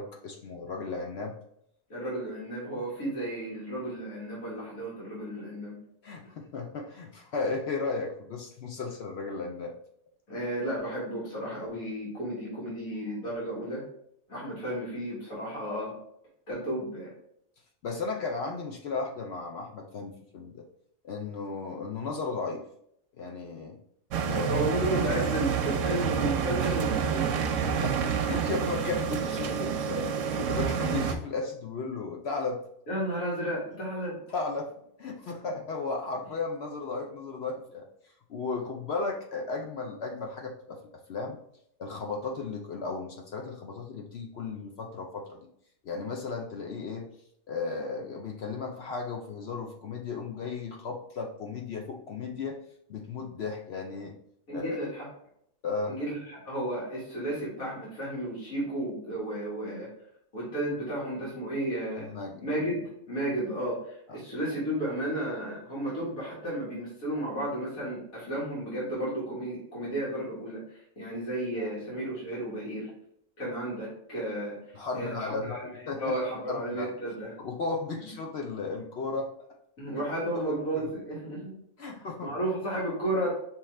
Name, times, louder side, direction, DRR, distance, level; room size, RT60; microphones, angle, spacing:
voice 1, 0.0-1.3 6.0-9.8 13.1-13.2 17.8-20.7 21.0-22.7 23.2-23.8 24.3-24.6 27.6-32.6 34.3-34.7 35.0-37.9 38.3-40.8 41.1-41.4 41.8-45.4 45.8-47.1 47.5-52.6 52.9-54.2 54.5-54.9 55.6-56.0 62.0-62.4 71.6-71.7 74.7-75.6 75.9-76.1 76.5-76.9 77.4-79.3 80.3-80.6 81.8-82.4, left 4 dB, 60° left, 1 dB, 0.7 m, -35 dB
voice 2, 1.9-5.8 10.3-13.8 14.3-16.0 16.5-17.1 24.5-27.7 32.9-34.2 54.5-55.1 55.9-59.9 60.3-62.1 62.4-62.8 63.1-72.9 73.4-75.7 76.0-77.3 78.0-78.1 79.8-81.5 82.2-83.3, right 1 dB, 75° left, -7 dB, 2.1 m, -33 dB
sound 1, 24.1-31.1, right 7 dB, 70° right, 0.9 m, -28 dB
5.5 x 3.0 x 3.1 m, 0.73 s
omnidirectional pair, 1.5 m